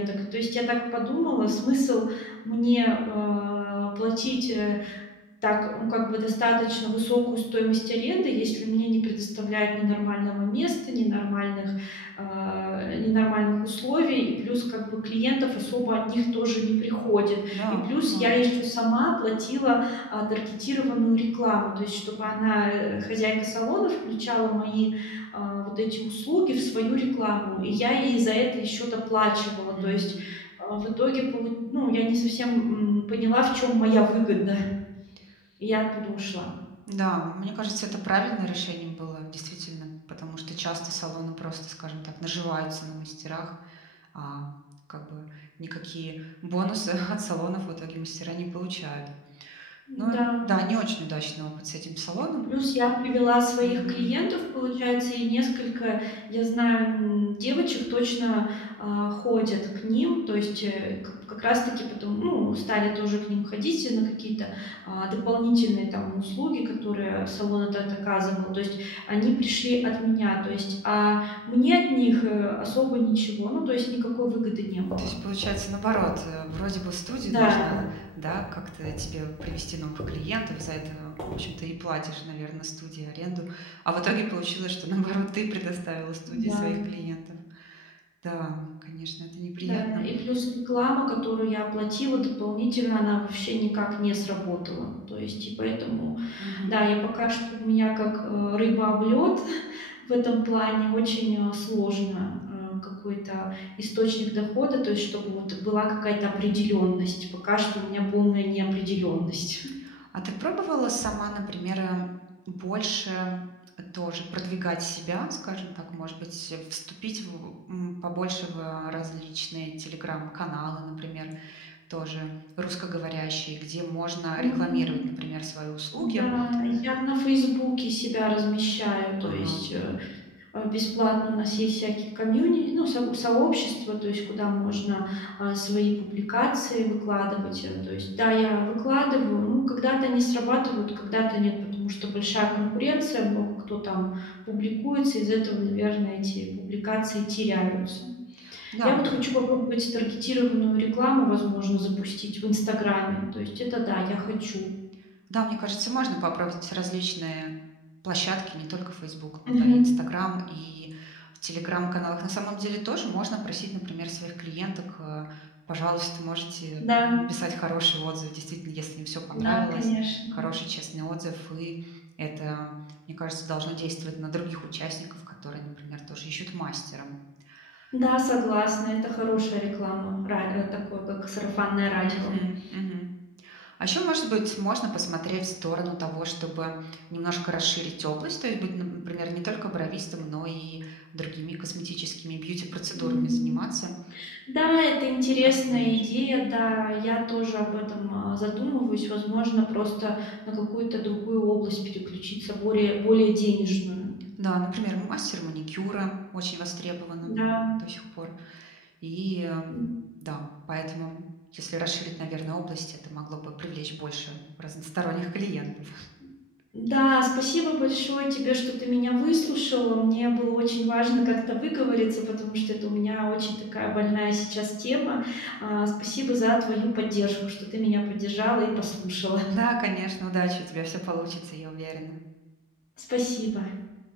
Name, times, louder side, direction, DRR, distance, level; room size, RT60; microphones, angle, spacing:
voice 1, 0.0-5.0 5.4-34.7 35.6-36.5 49.9-50.5 52.4-61.1 61.4-75.1 77.2-77.7 86.3-86.8 89.6-102.8 103.0-107.1 107.4-109.7 124.4-125.0 126.0-130.1 130.5-148.1 148.4-154.7 159.5-159.9 166.8-167.2 169.3-170.4 177.9-182.3 192.9-193.6 194.2-204.1 207.2-207.7 209.7-209.8 216.7-229.5 233.1-233.7, left 1 dB, 35° left, 0 dB, 0.5 m, -26 dB
voice 2, 17.5-18.4 29.7-30.3 35.3-35.4 36.9-39.9 40.2-44.5 44.9-49.0 49.4-52.6 53.6-54.1 75.0-90.3 96.4-96.8 109.7-112.1 112.5-113.4 113.9-126.4 129.2-129.7 148.4-149.0 155.3-157.5 158.0-166.8 167.1-172.7 173.1-177.2 177.5-177.9 182.0-183.1 183.4-193.9 195.7-196.0 204.4-207.4 207.8-209.8 210.2-211.2 211.5-216.1 229.5-232.2, right 4 dB, 65° right, 5 dB, 0.3 m, -32 dB
sound 1, 74.7-76.2 76.5-76.8 77.1-78.0 78.3-78.5 78.8-81.5, equal, ahead, 0.6 m, -37 dB
3.4 x 2.1 x 3.3 m, 1.1 s
head